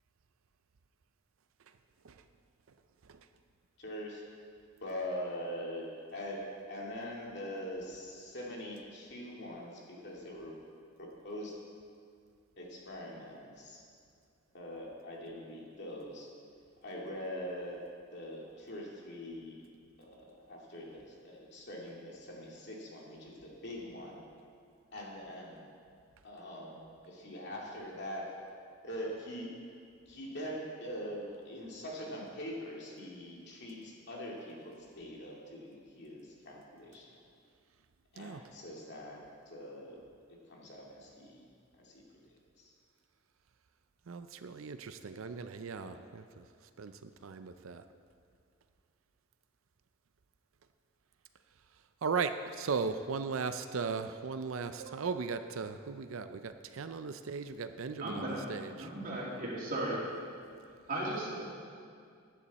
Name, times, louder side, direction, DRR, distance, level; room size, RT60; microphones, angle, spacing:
voice 1, 3.8-4.2 4.8-10.6 11.0-11.6 12.6-13.8 14.5-16.3 16.8-17.8 18.1-19.6 20.0-24.2 24.9-25.7 26.2-28.3 28.8-29.5 30.1-37.1 38.1-40.0 40.5-41.4 41.8-42.0 42.6-42.7 45.8-46.0, equal, 55° left, -3 dB, 2.5 m, -43 dB
voice 2, 44.1-46.4 46.8-47.8 52.0-58.9, right 5 dB, 75° right, 9 dB, 0.5 m, -37 dB
voice 3, 58.0-58.4 58.8-60.0 60.9-61.5, right 1 dB, 45° right, -4 dB, 2.7 m, -36 dB
15.5 x 10.0 x 4.2 m, 2.3 s
head